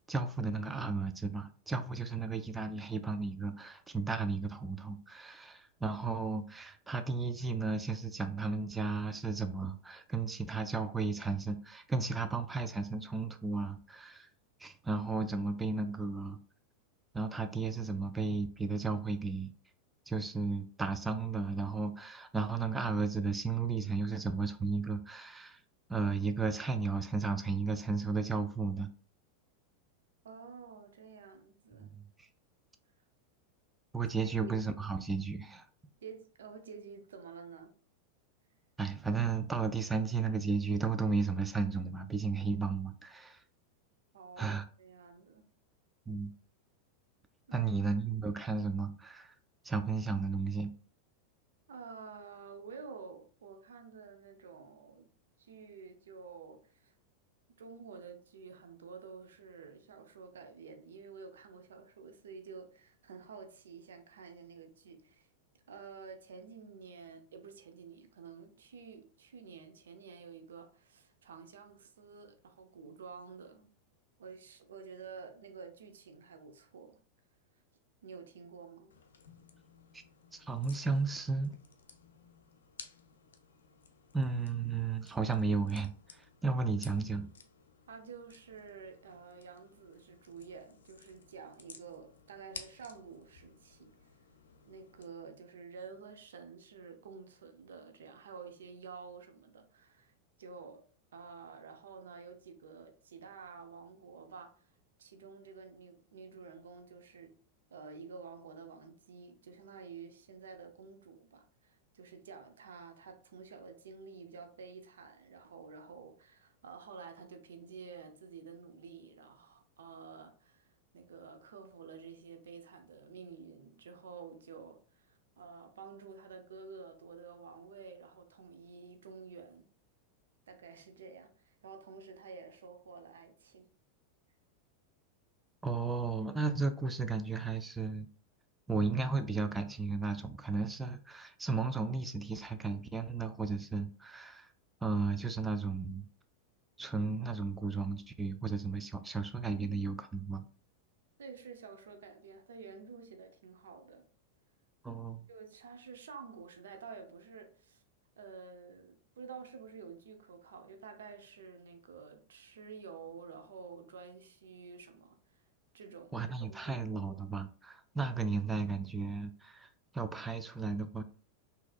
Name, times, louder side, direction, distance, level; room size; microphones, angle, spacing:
voice 1, 0.1-14.3 14.6-16.4 17.1-19.5 20.1-25.6 25.9-28.9 31.8-31.9 32.2-32.3 33.9-35.7 38.8-43.4 44.4-44.6 46.1-46.3 47.5-49.3 49.6-50.7 80.3-81.6 84.1-87.3 135.6-138.1 138.7-144.5 144.8-146.1 146.8-150.5 154.8-155.2 166.1-171.0, right 4 dB, 15° right, 0.4 m, -34 dB
voice 2, 30.2-31.9 34.4-34.5 36.0-37.7 44.1-45.5 47.5-47.7 51.7-55.1 55.4-56.9 57.6-65.3 65.7-73.7 74.2-77.0 78.0-79.0 87.9-94.0 94.6-100.8 101.1-104.7 105.0-107.4 107.7-120.7 120.9-129.7 130.5-133.7 151.2-154.1 155.3-157.8 158.2-165.4 165.7-166.9, right 5 dB, 75° right, 0.6 m, -50 dB
sound 1, 78.9-95.1, left 6 dB, 80° left, 0.4 m, -56 dB
3.9 x 2.7 x 2.3 m
hypercardioid pair, 95°, 0 cm